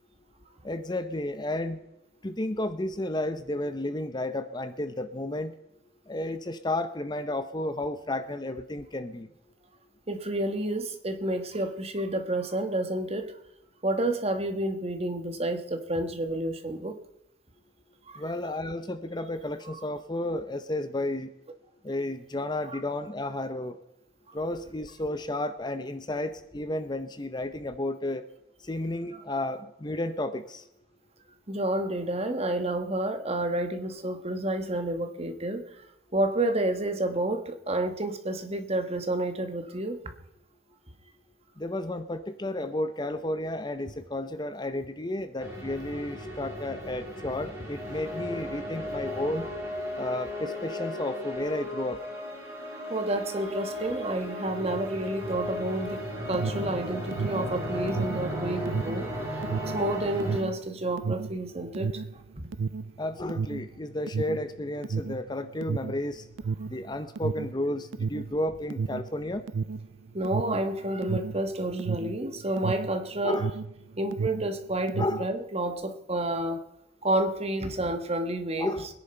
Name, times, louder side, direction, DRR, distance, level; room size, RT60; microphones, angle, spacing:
voice 1, 0.6-1.8 2.2-5.5 6.1-9.3 18.2-21.3 21.8-23.8 24.3-28.2 28.6-30.6 41.6-49.5 50.0-52.0 63.0-66.2 66.7-69.4 73.2-73.5 75.0-75.2 78.6-78.9, left 1 dB, 20° left, 10 dB, 0.7 m, -32 dB
voice 2, 10.1-13.4 13.8-17.0 18.1-18.3 22.7-22.8 24.3-24.4 31.5-35.6 36.1-40.0 52.9-59.1 59.7-62.0 70.1-73.4 74.0-76.6 77.0-78.7, right 1 dB, 30° right, 7 dB, 1.3 m, -30 dB
sound 1, 45.4-60.4, left 1 dB, 15° right, 3.8 m, -36 dB
Alarm, 56.0-73.8 74.0-75.3, right 5 dB, 75° right, 0.4 m, -33 dB
22.5 x 10.5 x 4.4 m, 0.87 s
head